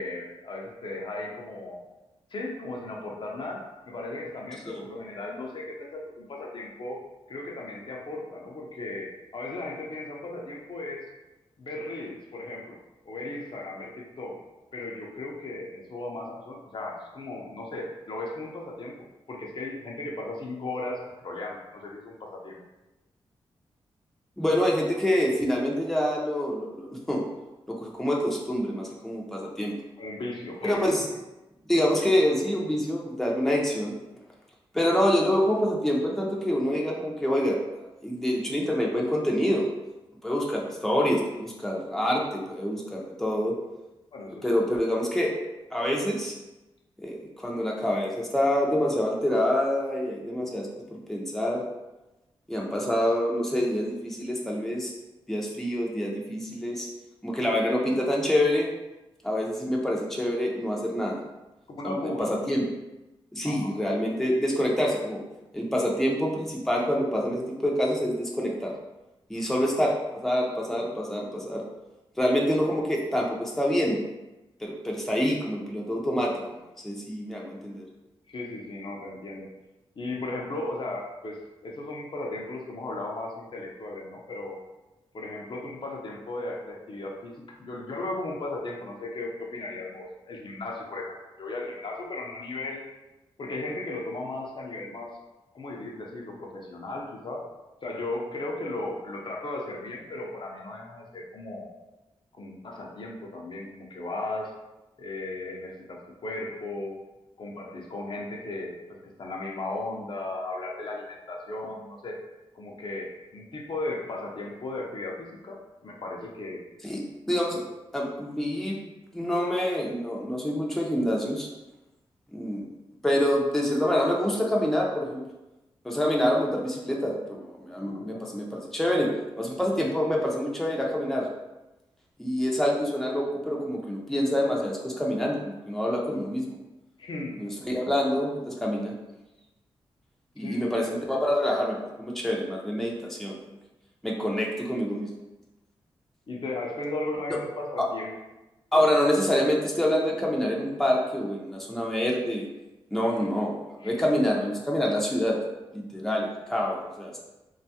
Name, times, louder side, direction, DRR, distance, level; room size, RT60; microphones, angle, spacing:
voice 1, 0.0-1.8 2.3-7.0 7.3-11.0 11.6-12.8 13.1-14.4 14.7-19.0 19.3-22.6 30.0-30.9 44.1-44.5 61.8-62.3 63.4-63.8 78.3-79.5 80.0-81.4 81.6-84.6 85.1-92.8 93.4-95.1 95.5-97.4 97.8-101.7 102.3-104.5 105.0-106.9 107.4-112.2 112.5-116.6 127.8-128.3 137.0-137.4 140.4-140.9 146.3-148.1 148.7-148.9 153.2-153.3 153.8-154.0, left 2 dB, 50° left, -1 dB, 0.5 m, -36 dB
voice 2, 24.4-27.2 27.7-29.8 30.6-31.1 31.7-33.9 34.7-37.6 38.0-39.7 40.2-43.5 44.4-45.3 45.7-46.4 47.0-51.6 52.5-54.9 55.3-56.9 57.2-58.7 59.2-61.2 61.8-62.0 62.3-62.6 63.3-65.2 65.5-68.7 69.3-71.6 72.2-74.0 74.6-76.3 76.8-77.8 116.8-117.0 117.3-117.6 117.9-118.8 119.1-121.5 122.3-122.6 123.0-125.2 125.8-129.1 129.4-131.2 132.2-136.5 137.4-138.9 140.4-143.4 144.0-145.1 148.7-152.5 152.9-153.6 153.8-155.4 155.7-157.2, equal, 5° left, -2 dB, 0.5 m, -26 dB
2.5 x 2.3 x 2.7 m, 1.0 s
cardioid pair, 75°, 10 cm